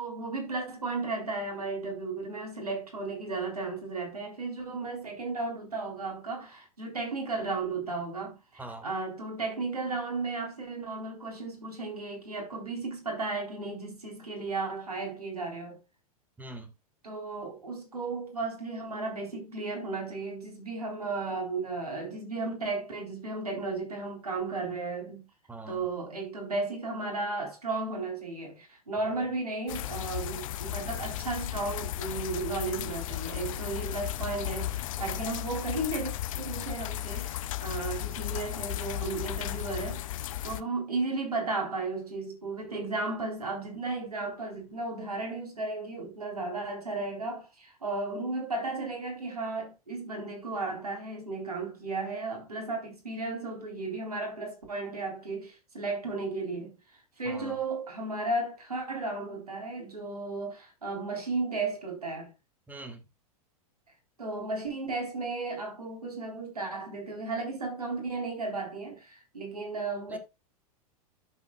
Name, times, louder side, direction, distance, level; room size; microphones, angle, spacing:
voice 1, 0.0-15.8 17.0-25.3 25.7-40.1 40.4-62.3 64.2-70.2, right 3 dB, 90° right, 3.8 m, -34 dB
voice 2, 16.4-16.7 25.5-25.9 29.0-29.2 35.0-35.2 57.2-57.6 62.7-63.1 70.1-70.2, right 2 dB, 10° right, 2.2 m, -43 dB
sound 1, 29.7-40.6, left 13 dB, 60° left, 0.7 m, -35 dB
11.5 x 7.2 x 2.3 m
figure-of-eight pair, 95°, 19 cm